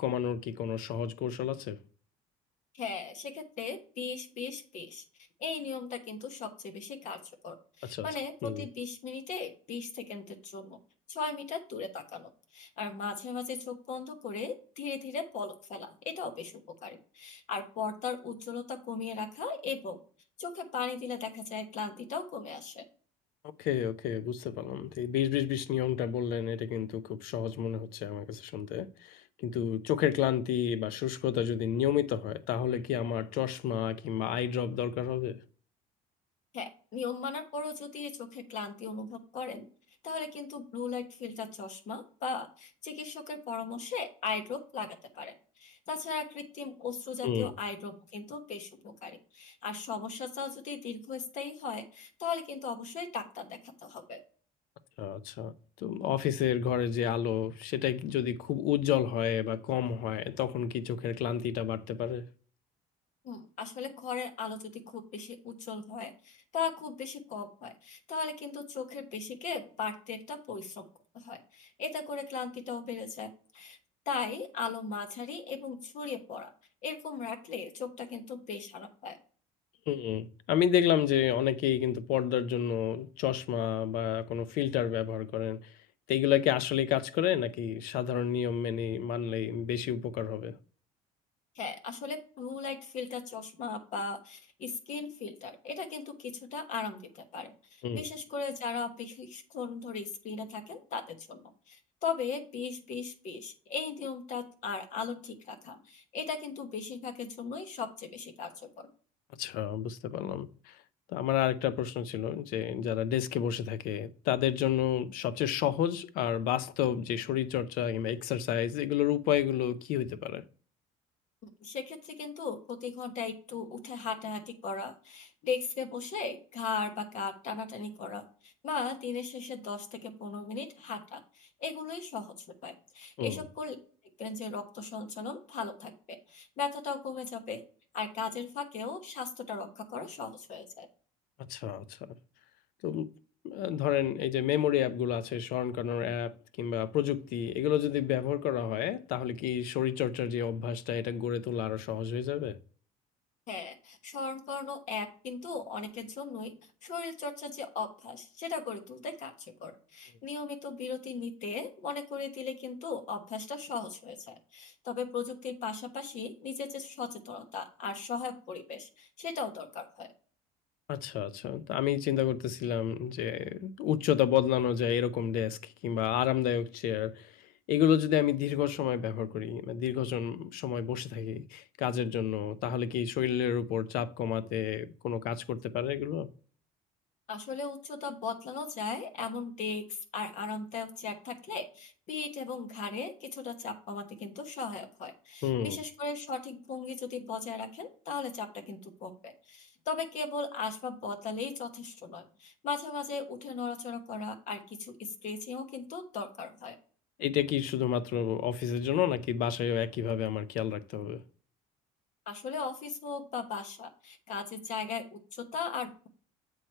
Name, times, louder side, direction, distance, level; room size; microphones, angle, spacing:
voice 1, 0.0-1.8 7.8-8.1 8.4-8.7 23.6-35.4 47.2-47.5 55.0-55.5 55.8-62.3 79.9-85.7 86.1-90.6 97.8-98.1 109.4-110.8 111.1-120.4 133.2-133.4 141.5-142.0 142.8-143.1 143.4-152.6 170.9-177.3 177.7-186.3 195.4-195.8 207.2-211.2, left 10 dB, 70° left, 0.5 m, -30 dB
voice 2, 2.7-5.0 5.4-10.8 11.1-20.0 20.4-22.8 36.5-39.7 40.0-45.3 45.6-54.2 63.2-70.9 71.1-73.8 74.1-76.5 76.8-79.2 91.5-108.9 121.6-132.4 132.6-133.8 134.2-137.6 137.9-140.9 153.5-156.5 156.8-159.3 159.6-170.1 187.3-206.8 212.3-215.0 215.3-216.1, left 5 dB, 55° left, 1.1 m, -38 dB
7.7 x 3.1 x 4.4 m
cardioid pair, 125°, 15 cm